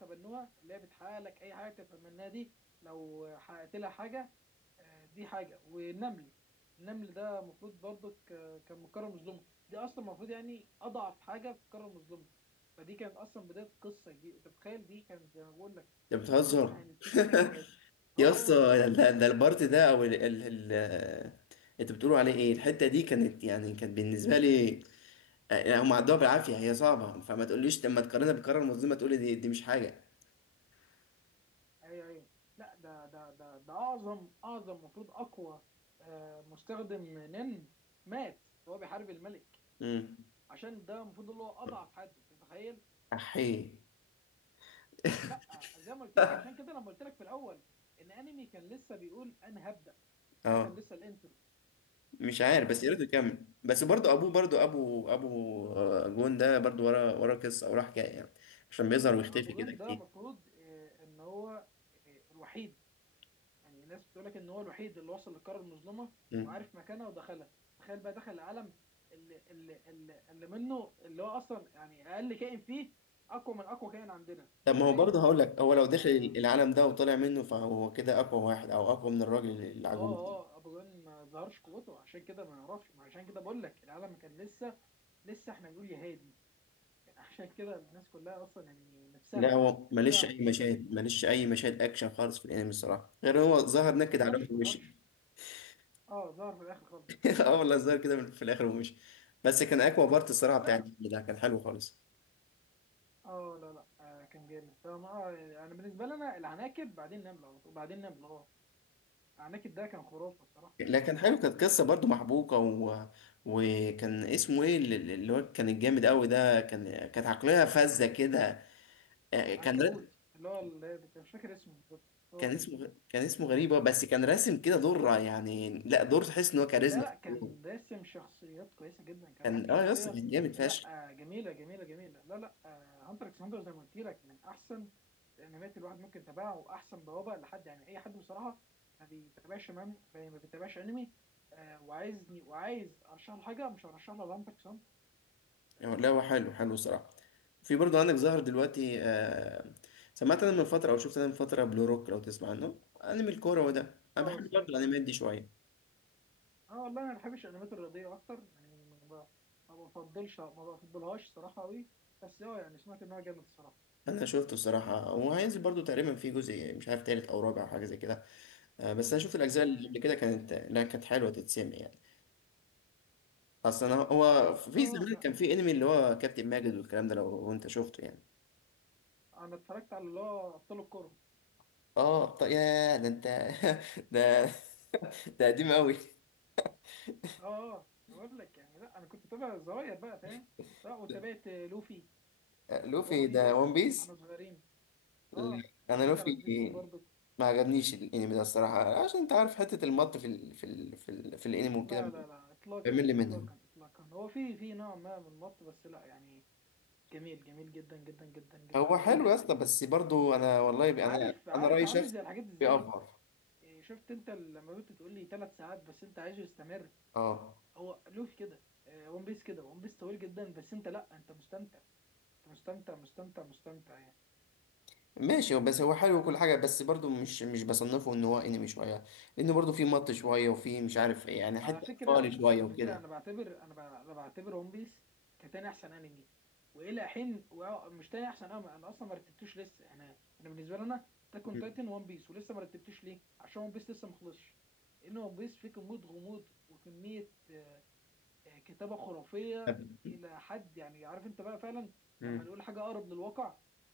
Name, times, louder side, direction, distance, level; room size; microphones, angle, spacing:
voice 1, 0.0-2.5 2.8-4.3 4.8-6.3 6.8-9.4 9.7-12.3 12.8-15.8 16.5-17.7 18.2-18.6 31.8-32.3 32.6-35.6 36.0-37.7 38.1-38.4 38.7-39.4 40.5-42.8 45.2-47.6 48.0-49.9 50.5-51.3 52.7-53.0 59.3-61.7 62.0-62.7 63.6-66.1 66.4-67.5 67.8-68.7 69.1-72.9 73.3-74.5 74.9-75.1 75.9-76.3 79.9-84.8 85.2-86.3 87.2-89.5 89.9-90.9 94.1-94.9 96.1-97.1 100.6-100.8 103.2-108.5 109.4-111.3 119.6-120.0 120.3-122.0 122.3-122.7 126.9-130.2 130.6-134.9 135.4-138.6 139.0-141.1 141.5-144.8 145.9-146.0 154.2-155.0 156.7-159.3 159.7-161.8 162.2-163.7 169.5-169.9 174.7-175.2 179.3-181.1 187.4-187.8 188.1-190.4 190.8-192.0 192.7-193.4 194.0-194.6 195.3-195.6 195.9-197.0 201.8-206.4 207.1-209.3 211.0-212.8 213.6-216.9 217.8-218.6 218.9-221.8 222.4-224.1 231.6-235.0 235.4-236.2 236.7-241.1 241.3-244.5 245.0-247.8 248.4-249.8 250.1-251.9 252.2-253.6, right 1 dB, 10° right, 0.6 m, -47 dB
voice 2, 16.1-16.8 17.0-17.6 18.2-21.4 21.8-24.8 25.5-30.0 39.8-40.2 43.1-43.7 45.0-45.3 46.2-46.5 50.4-50.7 52.2-58.3 58.7-59.6 66.3-66.6 74.7-80.2 89.4-94.8 95.4-95.7 97.2-98.9 99.4-101.9 110.8-113.1 113.5-118.7 119.3-119.9 122.4-122.9 123.1-127.4 129.4-130.8 145.8-147.1 147.7-149.7 150.2-152.8 153.0-155.5 164.1-168.5 168.8-171.9 173.6-178.2 182.0-184.6 185.0-186.1 186.9-187.4 192.7-194.1 195.4-195.6 195.9-196.8 197.4-202.1 202.8-203.4 208.7-212.0 212.6-213.0 217.2-217.5 225.2-231.8 232.1-233.0 241.5-241.6 252.2-252.5, left 7 dB, 75° left, 0.3 m, -30 dB
3.8 x 2.5 x 4.5 m
head